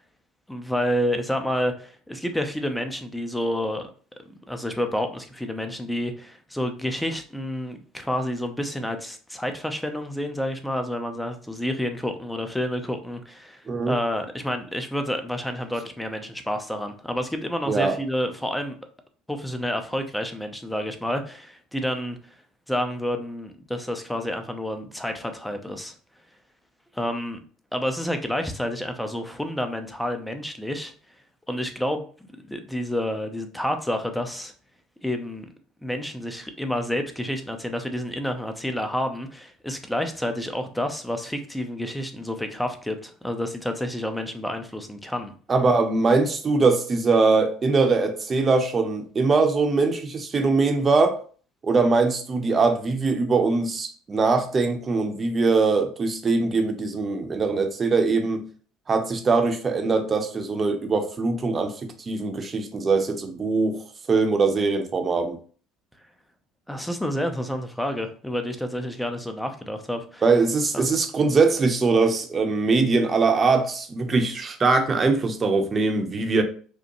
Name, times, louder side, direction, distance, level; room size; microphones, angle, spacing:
voice 1, 0.5-3.9 4.3-18.8 19.3-22.2 22.7-25.9 26.9-27.4 27.7-30.9 31.5-32.0 32.3-34.5 35.0-35.5 35.8-45.3 66.7-70.2 70.7-70.9, left 1 dB, 5° left, 0.6 m, -29 dB
voice 2, 17.7-18.0 45.5-51.2 51.6-58.5 58.9-63.8 64.1-65.4 70.2-76.4, right 4 dB, 30° right, 0.8 m, -22 dB
5.1 x 2.1 x 3.0 m
supercardioid pair, 95°, 0 cm